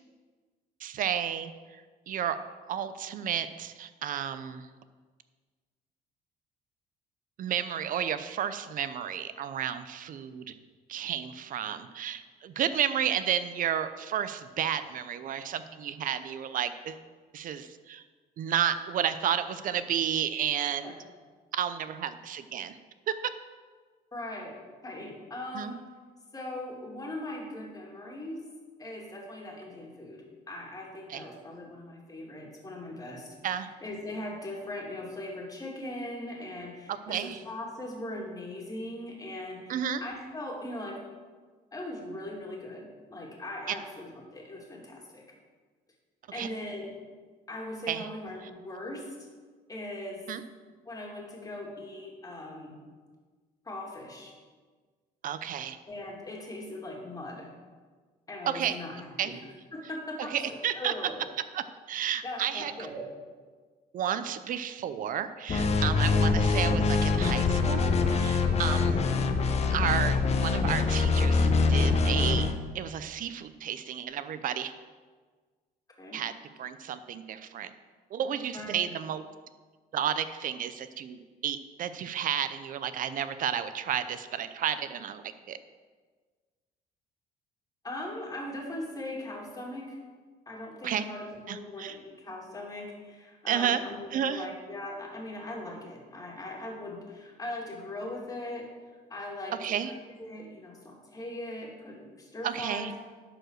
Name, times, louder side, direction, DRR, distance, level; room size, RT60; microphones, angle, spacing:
voice 1, 0.8-2.4 2.7-4.7 7.4-10.5 10.9-17.0 17.3-18.0 18.4-20.9 21.5-22.7 23.1-23.3 25.5-25.7 31.1-31.2 33.4-33.7 36.9-37.4 39.7-40.0 43.7-43.8 46.3-46.5 47.9-48.1 50.3-50.4 55.2-55.8 58.5-58.8 59.2-59.4 60.2-60.9 61.5-62.7 63.9-69.0 69.7-74.7 76.1-77.7 78.1-79.2 79.9-85.6 90.8-91.1 91.5-92.0 93.5-93.8 94.1-94.5 99.6-99.9 102.4-102.9, right 9 dB, 55° right, 12 dB, 0.6 m, -32 dB
voice 2, 24.1-24.6 24.8-25.8 26.3-28.4 28.8-33.3 33.8-41.0 41.7-45.2 46.3-47.0 47.5-49.0 49.7-50.2 50.8-52.7 53.6-54.3 55.9-57.5 58.3-59.4 59.7-61.2 62.2-63.1 68.7-68.8 76.0-76.2 78.5-78.8 87.8-90.0 90.5-98.7 99.1-99.6 99.9-102.9, left 1 dB, 20° left, -1 dB, 2.5 m, -40 dB
sound 1, 65.5-72.6, left 4 dB, 40° left, 0.9 m, -24 dB
11.0 x 4.8 x 6.5 m, 1.5 s
cardioid pair, 110°, 17 cm